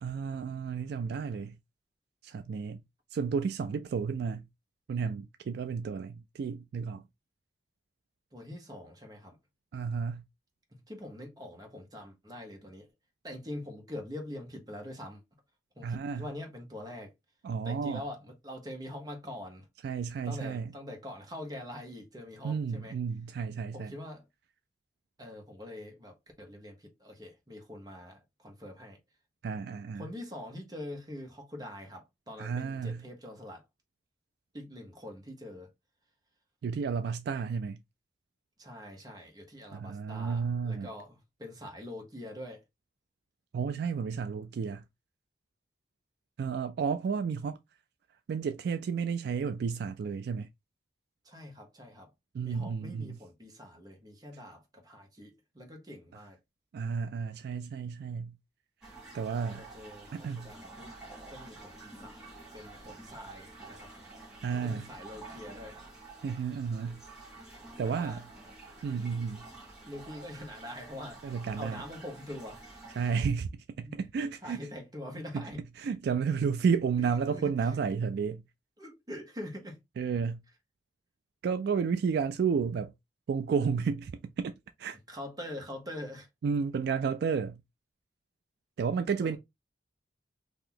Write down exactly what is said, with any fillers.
อ่าอ่าอันนี้จำได้เลยฉากนี้ส่วนตัวที่สองที่โผล่ขึ้นมาคุณแฮมคิดว่าเป็นตัวอะไรที่นึกออกตัวที่สองใช่ไหมครับอ่าฮะที่ผมนึกออกนะผมจำได้เลยตัวนี้ แต่จริงๆผมเกือบเรียบเรียงผิดไปแล้วด้วยซ้ำผมอ่คิดว่าเนี้ยาเป็นตัวแรกอ๋อแต่จริงๆแล้วอ่ะเราเจอมีฮอกมาก่อนใช่ใช่ตั้งแต่ใช่ตั้งแต่ก่อนเข้าแกนไลน์อีกเจอมีฮอกอืมใช่ไหมอืมใช่ใช่ใช่ผมคิดว่าเออผมก็เลยแบบเกือบเรียบเรียงผิดโอเคมีคนมาคอนเฟิร์มให้อ่าอ่าอ่าคนที่สองที่เจอคือคอกคูไดครับตอนอ่นั้นเป็นเจ็ดเทาพโจรสลัดอีกหนึ่งคนที่เจออยู่ที่อลาบัสตาใช่ไหมใช่ใช่อยู่ที่อาอ่ราบัสตาาแล้วก็เป็นสายโลเกียด้วยโอ้ใช่ผลวิชาโลเกียเออเอออ๋อเพราะว่ามีฮอกเป็นเจ็ดเทพที่ไม่ได้ใช้ผลปีศาจเลยใช่ไหมใช่ครับใช่ครับอืมมีฮออืมอืมกไม่มีผลปีศาจเลยมีแค่ดาบกับฮาคิแล้วก็เก่งมากอ่าอ่าใช่ใช่ใช่แต่ว่า พอมาเจอคอคูไดนี่ฮอกก็มีผลปีศาจเป็นผลทรายนะครับอ่แล้วก็เป็นสาายโลเกียด้วยอือฮึอือฮึแต่ว่าแต่ว่าอืมอืมอืมลูฟี่ก็ชนะได้เพราะว่าก็จัดการเอาได้น้ำมาพรมตัวใช่ ทายแตกตัวไม่ได้ จำได้ลูฟี่อมน้ำแล้วก็พ่นน้ำใส่สัตว์นี้เออก็ก็เป็นวิธีการสู้แบบโกงๆ เคาน์เตอร์เคาน์เตอร์อืมเป็นการเคาน์เตอร์แต่ว่ามันก็จะเป็น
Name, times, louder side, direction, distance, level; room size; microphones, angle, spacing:
voice 1, 0.0-1.6 2.2-2.8 3.1-4.5 4.9-7.0 9.7-10.2 15.8-16.3 17.4-18.0 19.8-20.7 22.4-23.9 29.4-30.1 32.4-33.0 36.6-37.8 39.7-40.9 43.5-44.8 46.4-47.6 48.3-50.5 52.3-53.2 56.7-58.4 59.1-59.6 60.1-60.5 64.4-64.9 66.2-67.0 67.8-68.2 68.8-69.4 71.2-71.8 73.0-73.5 73.8-74.7 75.3-75.4 75.8-78.4 80.0-80.4 81.4-82.9 83.3-84.5 84.8-85.0 86.4-87.6 88.8-89.4, right 6 dB, 65° right, 0.3 m, -32 dB
voice 2, 8.3-9.4 10.7-12.9 13.2-15.2 15.8-17.1 17.6-19.6 20.2-23.0 23.7-24.2 25.2-29.0 30.0-33.7 34.5-35.7 38.6-42.6 51.2-52.1 52.4-56.4 59.4-60.1 60.4-60.9 61.3-62.2 62.5-63.9 64.5-65.8 67.8-68.2 69.9-72.8 73.8-75.6 77.0-78.1 78.8-79.8 85.1-86.3 88.9-89.4, left 1 dB, 20° right, 1.1 m, -44 dB
sound 1, 58.8-73.2, right 2 dB, 5° right, 1.4 m, -49 dB
2.9 x 2.9 x 3.8 m
head